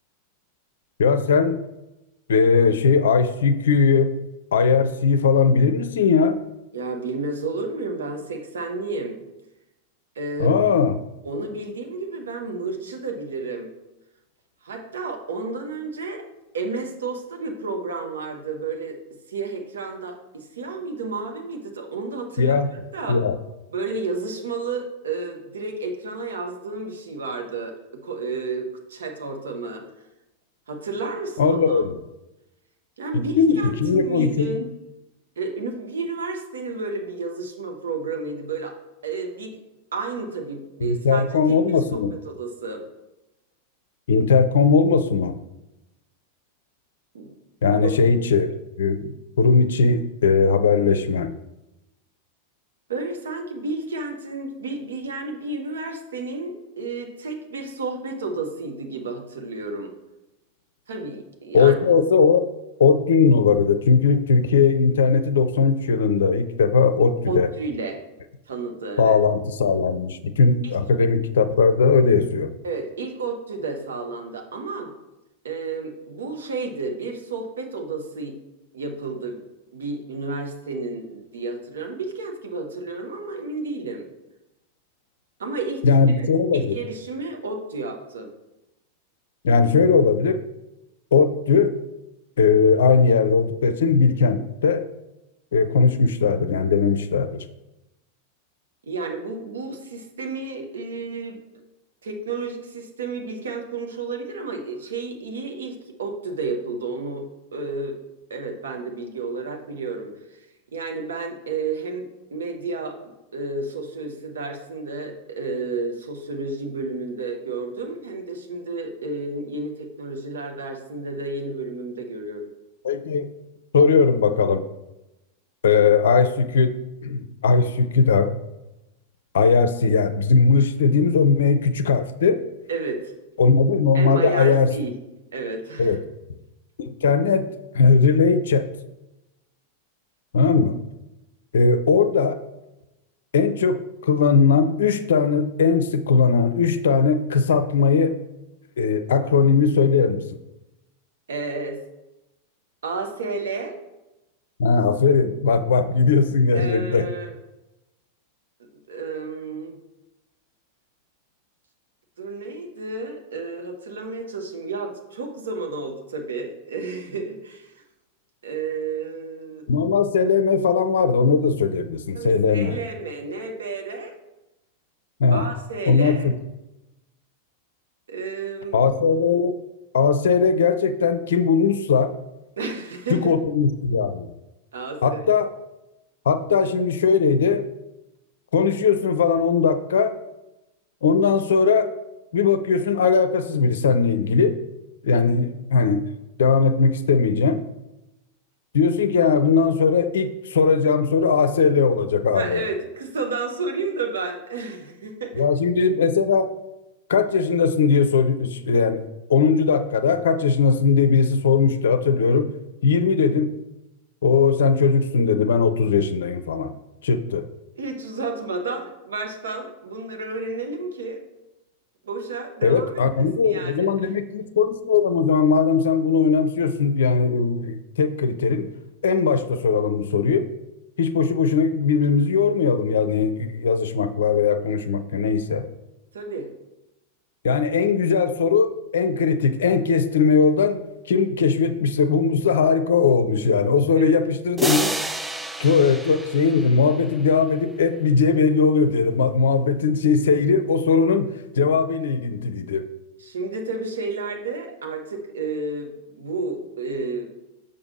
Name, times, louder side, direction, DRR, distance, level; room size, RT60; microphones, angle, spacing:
voice 1, 1.0-1.6 2.3-4.1 4.5-6.4 10.4-10.9 22.4-22.7 23.1-23.3 31.4-31.9 33.1-34.7 40.8-42.1 44.1-45.4 47.6-51.3 61.5-62.5 62.8-67.5 69.0-72.5 85.8-86.8 89.4-90.4 91.1-91.8 92.4-94.8 95.5-97.4 122.8-123.3 123.7-124.6 125.6-126.7 127.0-128.3 129.3-132.4 133.4-134.7 135.8-136.0 136.8-137.5 137.7-138.7 140.3-140.8 141.5-142.4 143.3-143.8 144.0-148.1 148.8-150.2 154.6-157.1 169.7-172.8 175.2-175.5 175.9-176.3 178.7-179.6 179.9-182.1 183.1-184.3 185.0-185.5 186.3-187.7 188.5-190.1 191.0-191.9 192.3-194.6 195.0-196.0 196.4-197.6 198.7-202.6 205.4-206.5 207.1-212.5 212.8-213.5 214.2-216.7 217.0-217.4 222.6-228.7 229.0-230.5 231.0-235.6 237.4-240.8 241.1-244.9 245.6-251.3 251.6-252.9, left 5 dB, 65° left, 12 dB, 0.5 m, -19 dB
voice 2, 6.7-9.2 10.2-10.6 11.2-13.7 14.6-16.2 16.5-19.0 19.3-22.6 22.9-23.2 23.7-27.7 28.0-29.8 30.7-31.8 33.0-34.6 35.4-38.8 39.0-39.6 39.9-41.4 42.1-42.8 47.1-47.3 47.7-48.0 52.9-59.9 60.9-61.7 67.3-68.0 68.5-69.2 70.6-70.8 72.6-74.9 75.4-78.4 78.7-79.4 79.7-84.1 85.4-85.8 86.2-86.3 86.5-88.3 98.8-101.4 102.0-107.2 107.5-108.0 108.3-110.1 110.7-122.5 132.7-133.1 133.9-134.9 135.3-136.0 151.3-151.8 152.8-153.8 156.5-157.4 158.9-159.8 162.2-167.8 168.4-169.6 172.1-174.1 175.3-176.3 178.1-178.8 182.6-183.3 184.7-185.2 202.3-205.5 217.8-221.2 222.0-224.1 236.1-236.5 244.0-244.2 253.2-257.3, right 3 dB, 65° right, 3 dB, 1.1 m, -31 dB
sound 1, 244.6-247.3, right 1 dB, 5° right, 0.4 m, -30 dB
6.9 x 5.2 x 4.1 m, 0.96 s
figure-of-eight pair, 90°, 0 cm